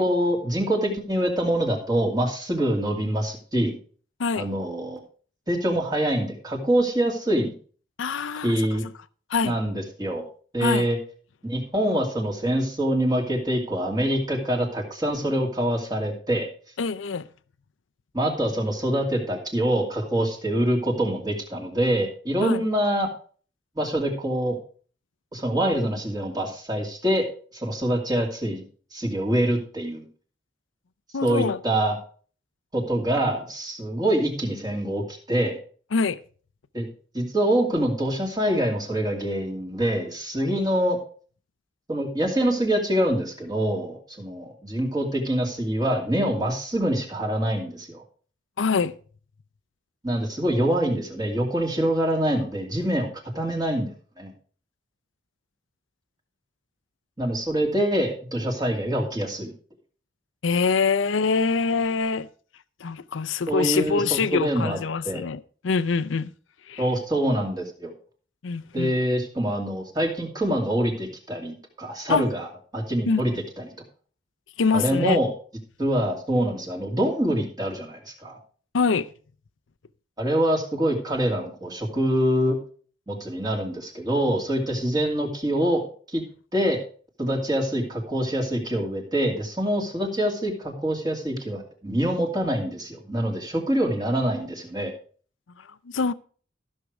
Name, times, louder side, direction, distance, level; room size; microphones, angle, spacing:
voice 1, 0.0-3.8 4.3-5.0 5.5-7.5 8.4-8.8 9.4-10.2 10.5-11.0 11.4-16.5 18.1-23.1 23.8-24.6 25.3-27.2 27.5-28.6 28.9-30.0 31.2-32.0 32.7-35.6 36.7-36.9 37.1-41.0 41.9-48.0 50.0-53.1 53.3-54.3 57.2-59.5 63.5-64.8 65.0-65.2 66.8-67.9 68.7-73.7 74.7-75.3 75.8-78.4 80.2-82.6 83.1-85.8 86.1-86.2 86.5-86.8 87.2-94.9, right 1 dB, 20° right, 2.4 m, -25 dB
voice 2, 8.0-8.6 9.3-9.5 10.6-10.9 16.8-17.2 22.4-22.7 31.1-31.6 35.9-36.2 48.6-48.9 60.4-62.3 62.8-66.3 66.7-66.8 68.4-68.9 72.1-72.2 73.1-73.2 74.6-75.2 78.7-79.1 95.9-96.1, left 5 dB, 85° left, 0.6 m, -24 dB
14.0 x 6.6 x 4.8 m
head